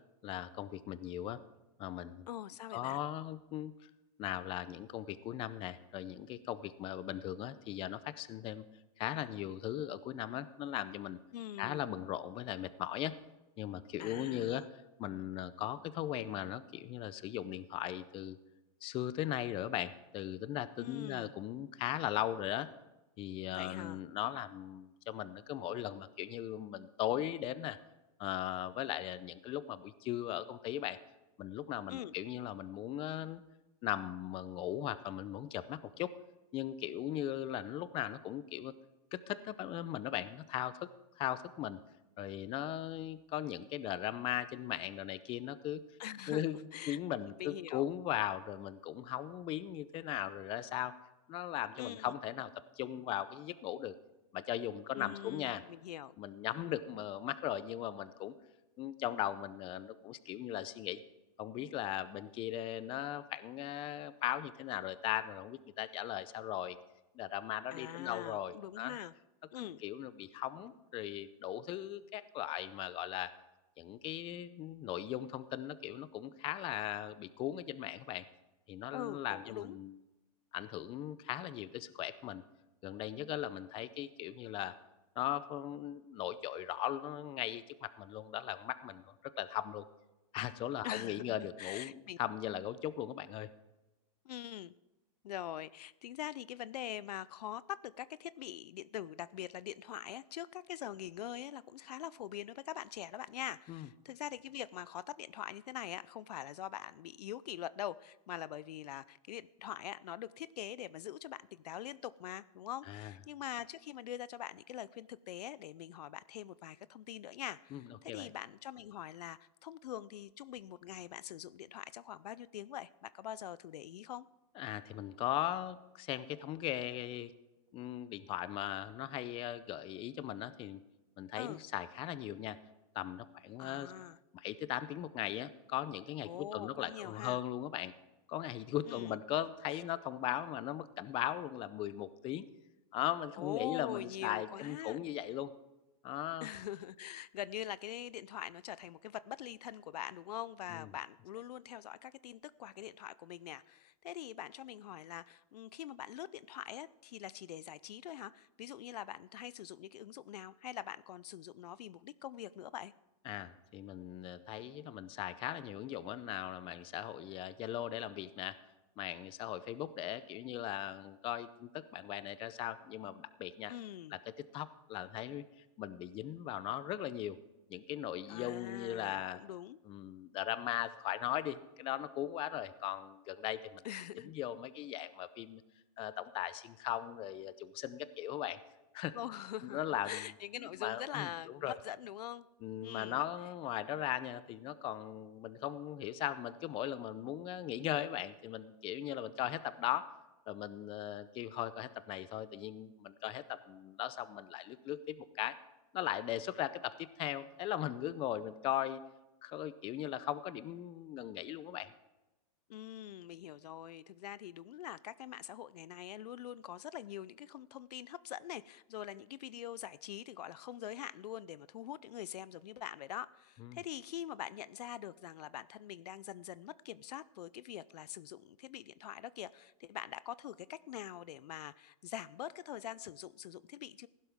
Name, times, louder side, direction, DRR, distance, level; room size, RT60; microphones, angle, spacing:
voice 1, 0.2-1.4 1.8-2.3 2.7-3.9 4.2-8.6 9.0-11.2 11.6-13.2 13.6-18.4 18.8-22.7 23.2-27.8 28.2-31.0 31.4-33.4 33.8-36.1 36.5-38.7 39.1-40.9 41.2-41.8 42.2-45.8 46.3-46.6 46.9-51.0 51.3-52.5 52.8-53.9 54.3-55.6 56.2-58.3 58.8-61.0 61.4-66.8 67.1-68.9 69.6-73.3 73.8-78.3 78.7-79.9 80.5-82.4 82.8-84.7 85.2-89.8 90.3-91.9 92.2-93.5 103.7-103.9 112.9-113.1 117.7-118.3 124.6-127.3 127.7-130.8 131.2-132.6 132.9-133.9 134.3-137.9 138.3-142.4 142.9-145.5 146.0-146.5 150.7-150.9 163.3-168.6 169.0-173.7 174.1-174.2 174.5-175.4 175.8-177.4 177.7-179.4 179.9-183.8 184.2-185.6 186.0-188.6 188.9-189.1 189.6-190.2 190.6-191.8 192.6-200.1 200.5-205.6 205.9-209.0 209.4-211.9 223.6-223.8, left 13 dB, 25° left, 15 dB, 0.6 m, -38 dB
voice 2, 2.3-3.0 11.3-11.8 14.0-14.7 20.8-21.3 23.5-24.0 31.9-32.1 46.0-46.4 46.7-47.0 47.4-47.9 51.8-52.1 54.9-56.2 67.7-69.1 69.5-69.8 78.9-79.8 90.8-92.2 94.2-94.7 95.2-124.3 131.3-131.6 133.6-134.2 136.2-137.4 138.8-139.2 139.7-139.8 143.4-145.0 146.4-162.9 173.7-174.2 178.3-179.8 183.8-184.3 189.1-192.5 192.8-193.2 212.7-234.1, left 12 dB, 80° left, 19 dB, 0.5 m, -44 dB
15.5 x 12.0 x 3.6 m, 1.0 s
hypercardioid pair, 140°, 20 cm